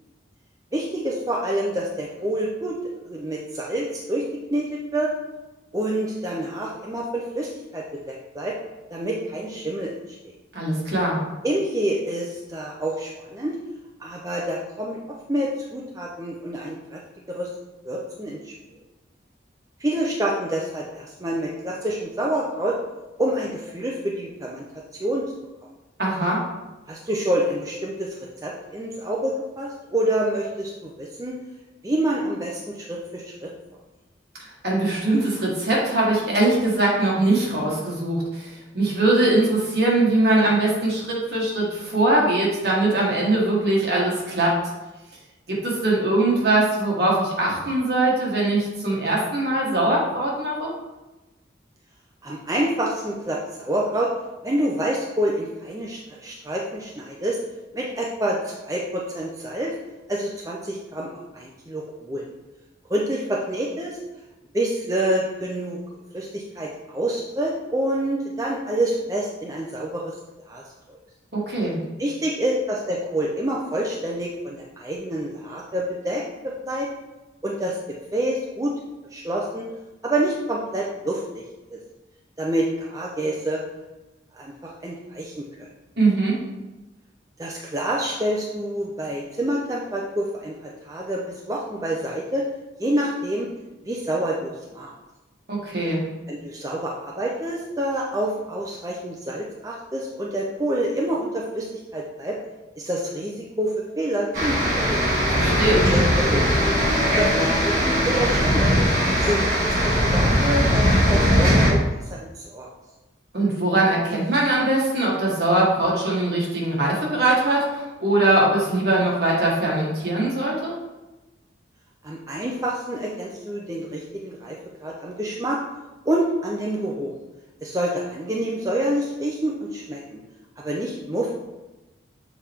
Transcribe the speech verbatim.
Wichtig ist vor allem, dass der Kohl gut mit Salz durchgeknetet wird und danach immer von Flüssigkeit bedeckt bleibt, damit kein Schimmel entsteht. Alles klar. Imchi ist äh, auch spannend, aber da kommen oft mehr Zutaten und ein kräftigeres Würzen ins Spiel. Viele starten deshalb erstmal mit klassischem Sauerkraut, um ein Gefühl für die Fermentation zu bekommen. Aha. Hast du schon ein bestimmtes Rezept ins Auge gefasst oder möchtest du wissen, wie man am besten Schritt für Schritt vorgeht? Ein bestimmtes Rezept habe ich ehrlich gesagt noch nicht rausgesucht. Mich würde interessieren, wie man am besten Schritt für Schritt vorgeht, damit am Ende wirklich alles klappt. Gibt es denn irgendwas, worauf ich achten sollte, wenn ich zum ersten Mal Sauerkraut mache? Am einfachsten klappt Sauerkraut, wenn du Weißkohl in feine Sch- Streifen schneidest, mit etwa zwei Prozent Salz, also zwanzig Gramm auf ein Kilo Kohl. Gründlich verknetest, bis äh, genug Flüssigkeit austritt und dann alles fest in ein sauberes Glas drückst. Okay. Wichtig ist, dass der Kohl immer vollständig von der eigenen Lage bedeckt bleibt und das Gefäß gut geschlossen, aber nicht komplett luftdicht ist, damit Gargäse einfach entweichen können. Mhm. Das Glas stellst du bei Zimmertemperatur für ein paar Tage bis Wochen beiseite, je nachdem, wie sauer du es magst. Okay. Wenn du sauber arbeitest, da auf ausreichend Salz achtest und der Kohl immer unter Flüssigkeit bleibt, ist das Risiko für Fehler ziemlich Verstehe. gering. Und woran erkennt man am besten, ob das Sauerkraut schon den richtigen Reifegrad hat oder ob es lieber noch weiter fermentieren sollte? Am einfachsten erkennst du den richtigen Reifegrad am Geschmack und an dem Geruch. Es sollte angenehm säuerlich riechen und schmecken, aber nicht muffig.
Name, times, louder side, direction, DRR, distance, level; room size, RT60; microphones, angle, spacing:
voice 1, 0.7-2.7 3.1-4.3 4.5-5.1 5.7-8.6 8.9-9.9 11.4-13.6 14.0-15.0 15.3-17.0 17.3-17.5 17.8-18.5 19.8-22.7 23.2-24.7 25.0-25.2 26.9-28.1 28.4-31.4 31.8-33.5 52.2-54.1 54.4-57.4 57.7-59.7 60.1-61.1 61.3-62.3 62.9-64.0 64.5-70.2 70.5-70.6 70.9-71.0 72.0-76.9 77.4-77.8 78.1-78.8 79.1-79.7 80.0-81.4 81.7-81.8 82.4-83.6 84.3-85.7 87.4-92.4 92.8-93.5 93.8-94.9 96.3-102.4 102.8-105.0 105.9-106.4 107.2-108.8 109.2-111.8 112.1-112.7 122.0-125.6 126.0-127.1 127.6-130.2 130.6-131.4, right 1 dB, 20° right, -3 dB, 0.6 m, -27 dB
voice 2, 10.5-11.2 26.0-26.4 34.4-44.6 45.5-50.7 71.3-71.8 86.0-86.4 95.5-96.0 105.3-105.9 113.3-120.7, right 2 dB, 60° right, -4 dB, 1.8 m, -21 dB
sound 1, 104.3-111.7, equal, 45° right, 2.1 m, -20 dB
7.0 x 4.3 x 3.6 m, 1.1 s
head